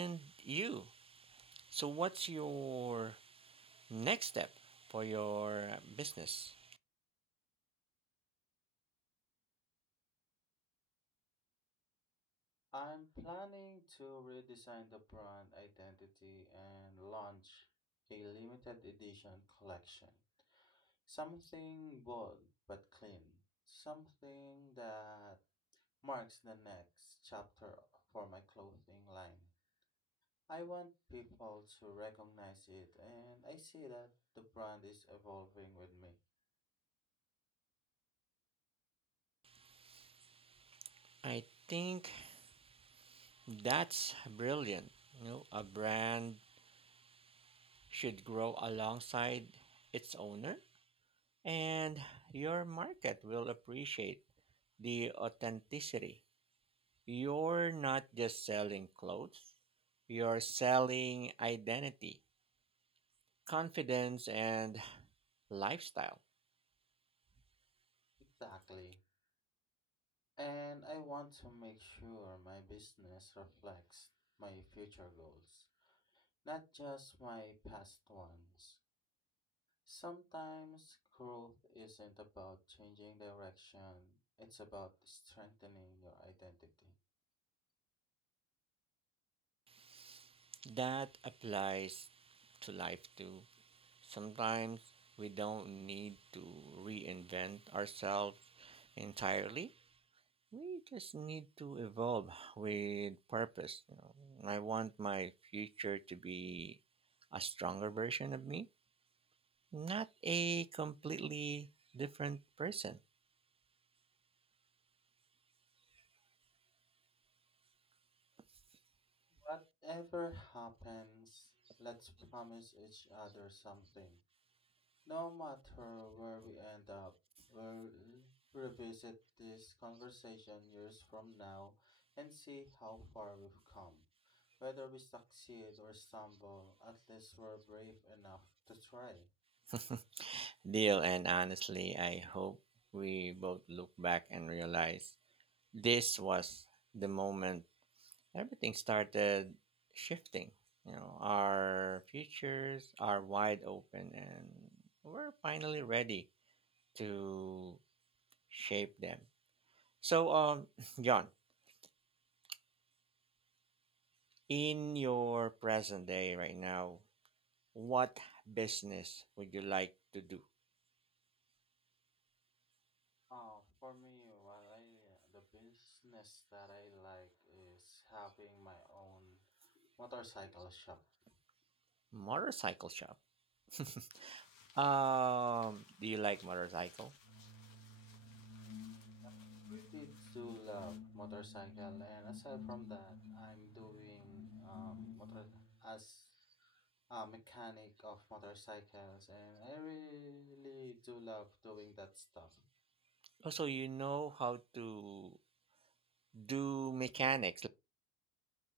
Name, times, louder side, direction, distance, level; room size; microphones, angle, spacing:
voice 1, 0.0-6.8 39.5-50.6 51.4-54.1 54.8-56.2 57.1-59.4 60.1-62.2 63.5-65.0 65.5-66.1 89.7-90.3 90.6-93.5 93.8-99.7 100.5-106.8 107.3-108.7 109.7-111.7 111.9-113.0 139.7-142.6 142.9-145.1 145.7-146.6 146.9-147.6 148.0-149.6 149.9-150.5 150.9-154.7 155.0-156.2 157.0-157.8 158.5-159.2 160.0-161.3 164.5-167.0 167.8-170.4 182.1-183.1 183.7-184.5 184.7-187.1 203.4-205.4 206.3-207.7, right 5 dB, 15° right, 0.4 m, -39 dB
voice 2, 12.7-17.7 18.1-20.1 20.5-23.4 23.7-25.4 25.7-29.5 30.5-34.1 34.3-36.1 68.4-69.0 70.4-74.1 74.4-78.8 79.9-86.9 119.4-121.5 121.8-124.2 125.1-127.1 127.5-139.3 173.3-181.0 189.7-202.6, left 1 dB, 10° left, 3.6 m, -53 dB
sound 1, 184.1-191.0, left 6 dB, 60° left, 2.4 m, -65 dB
sound 2, 187.2-195.8, left 5 dB, 80° left, 2.8 m, -53 dB
6.0 x 4.6 x 4.0 m
hypercardioid pair, 80°, 39 cm